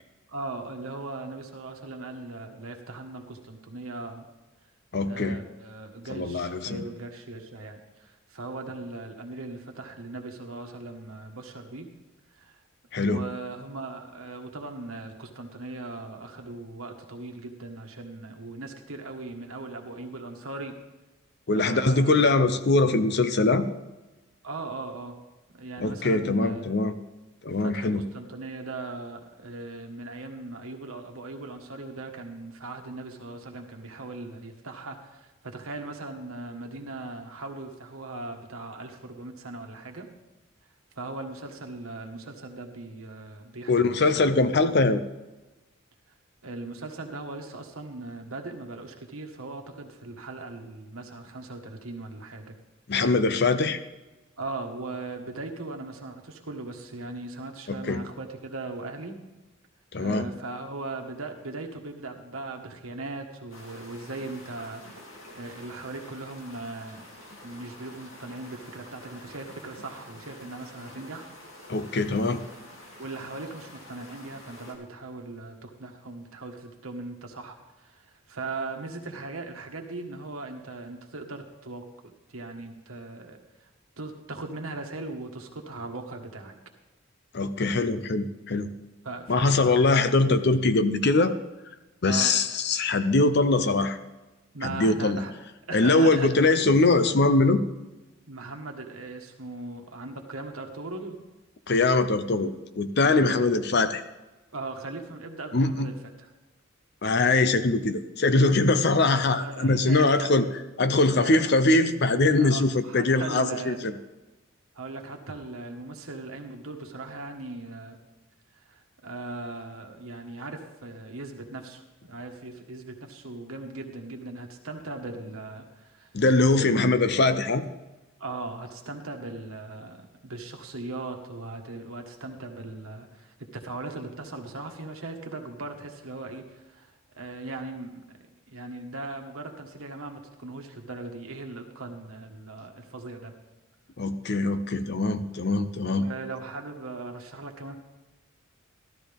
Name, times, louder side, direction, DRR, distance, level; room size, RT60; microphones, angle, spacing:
voice 1, 0.3-4.3 5.0-11.9 12.3-12.6 12.9-20.7 21.5-22.4 24.4-25.2 25.5-26.8 27.5-40.1 40.9-43.9 44.1-44.2 46.4-52.5 54.4-59.2 60.0-67.1 67.4-71.2 73.0-83.4 84.0-86.6 89.0-90.0 92.0-92.4 94.5-95.3 95.7-96.3 98.3-101.2 103.0-103.5 104.5-106.3 109.4-110.3 111.1-111.5 112.4-113.9 114.7-118.0 118.5-126.2 126.6-126.9 128.2-138.2 138.5-143.3 145.8-147.8, right 3 dB, 85° right, 4 dB, 1.5 m, -39 dB
voice 2, 4.9-5.4 6.2-6.8 12.9-13.2 21.5-23.6 25.8-26.9 27.4-28.0 43.7-45.0 52.9-53.8 57.7-58.0 59.9-60.3 71.7-72.4 87.3-88.7 89.3-91.3 92.0-94.0 94.6-95.2 95.7-97.6 101.7-104.0 105.5-105.9 107.0-110.4 110.8-113.9 126.1-127.7 144.0-146.1, left 2 dB, 50° left, 11 dB, 0.7 m, -22 dB
sound 1, 63.5-74.7, left 1 dB, 70° left, 2.6 m, -48 dB
14.0 x 12.5 x 3.5 m, 1.1 s
head